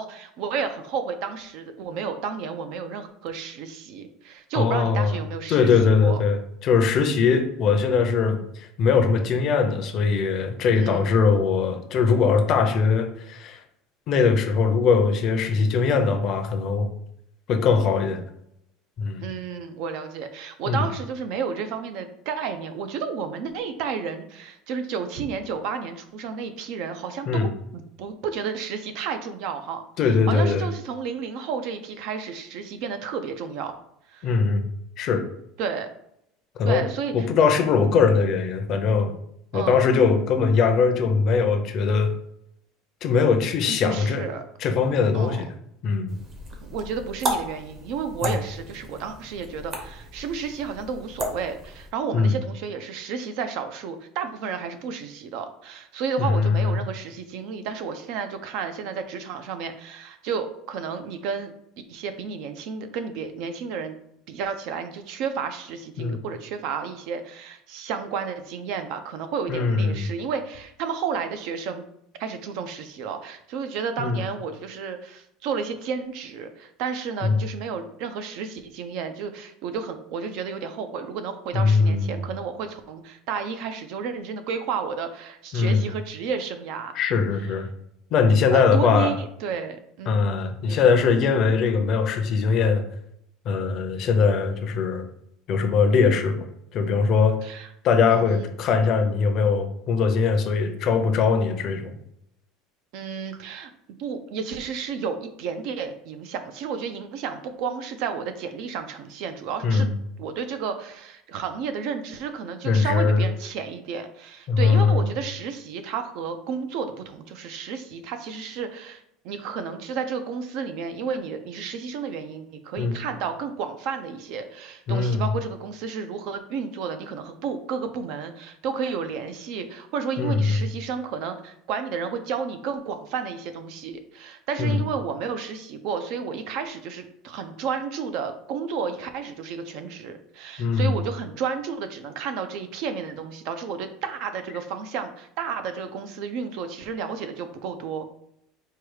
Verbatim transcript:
我也很后悔当时我没有当年我没有任何实习，就我不知道你大学有没有实对对对对习过。对，就是实习，我现在是没有什么经验的，所以这也导嗯致我就是如果要是大学那个时候如果有一些实习经验的话，可能会更好一点。嗯嗯，我了解。我当时嗯就是没有这方面的概念。我觉得我们的那一代人，就是九七年、九八年出生那一批人，好像都嗯，不不觉得实习太重要哈。对对好像是就对对，是从零零后这一批开始，实习变得特别重要。嗯嗯是。对对，可能所以我不知道是不是我个人的原因，反正我当时嗯，就根本压根儿就没有觉得，就没有去不想这是，这方面的东西。嗯。嗯我觉得不是你的原因，因为我也是，就是我当时也觉得实不实习好像都无所谓。然后我们那些嗯同学也是实习在少数，大部分人还是不实习的。所以的话，我就没有任何嗯实习经历。但是我现在就看，现在在职场上面，就可能你跟一些比你年轻的、跟你别年轻的人比较起来，你就缺乏实习经历或者嗯缺乏一些相关的经验吧，可能会有一点劣势，嗯因为他们后来的学生开始注重实习了。就会觉得当年嗯我就是做了一些兼职，但是呢，就是没有任何实习经验，就我就很我就觉得有点后悔。如果能回到十年前，可嗯能我会从大一开始就认认真的规划我的学习和嗯，职业生涯。是是是。那你现在呃，的话，如果你对，嗯嗯，你现在是因为这个没有实习经验，呃，现在就是有什么劣势吗？就比方说，大家会嗯。看一下你有没有工作经验，所以招不招你这种。嗯，不，也其实是有一点点影响。其实我觉得影响不光是在我的简历上呈现，主要是嗯，我对这个行业的认知可能就认稍微比别人知，浅一点。对，因为我觉得嗯实习它和工作的不同，就是实习它其实是你可能是在这个公司里面，因为你你是实习生的原因，你可以看嗯到更广泛的一些东西，包括这个嗯公司是如何运作的，你可能和部各个部门都可以有联系，或者说因为你是实习嗯生，可能管理的人会教你更广泛的一些东西。但是因为我嗯没有实习过，所以我一开始就是很专注的工作，一开始就是一个全职，所以我就嗯很专注的只能看到这一片面的东西，导致我对大的这个方向、大的这个公司的运作其实了解的就不够多。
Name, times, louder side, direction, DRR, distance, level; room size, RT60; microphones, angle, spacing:
voice 1, 0.0-5.7 6.0-6.2 10.7-11.1 19.2-33.7 34.1-34.3 35.6-35.9 36.6-37.3 39.5-39.8 43.7-44.4 45.1-45.4 46.6-61.5 61.9-63.9 64.3-71.8 72.2-86.9 88.5-90.2 90.7-90.9 97.4-97.7 98.1-98.5 102.9-103.7 104.0-109.9 110.2-148.1, right 6 dB, 55° right, 8 dB, 0.5 m, -32 dB
voice 2, 4.5-5.2 5.5-13.6 14.1-16.9 17.5-18.2 19.0-19.3 20.7-20.9 27.3-27.5 30.0-30.7 34.2-34.6 35.0-35.2 36.6-36.8 37.1-39.1 39.5-42.1 43.0-44.2 44.6-45.5 45.8-46.1 48.2-48.4 52.1-52.3 56.2-56.9 66.0-66.2 69.5-70.1 74.0-74.2 77.2-77.4 81.5-82.2 85.5-85.8 86.9-87.7 88.1-89.1 90.1-92.8 93.4-95.0 95.5-96.5 96.7-97.4 97.8-102.0 109.6-109.9 112.6-113.2 114.5-115.1 122.8-123.0 124.9-125.3 130.2-130.6 134.6-134.8 140.6-141.0, left 5 dB, 40° left, 7 dB, 0.6 m, -21 dB
sound 1, 46.1-51.9, right 1 dB, 25° right, 0.8 m, -34 dB
4.6 x 2.3 x 4.8 m, 0.74 s
cardioid pair, 165°, 0 cm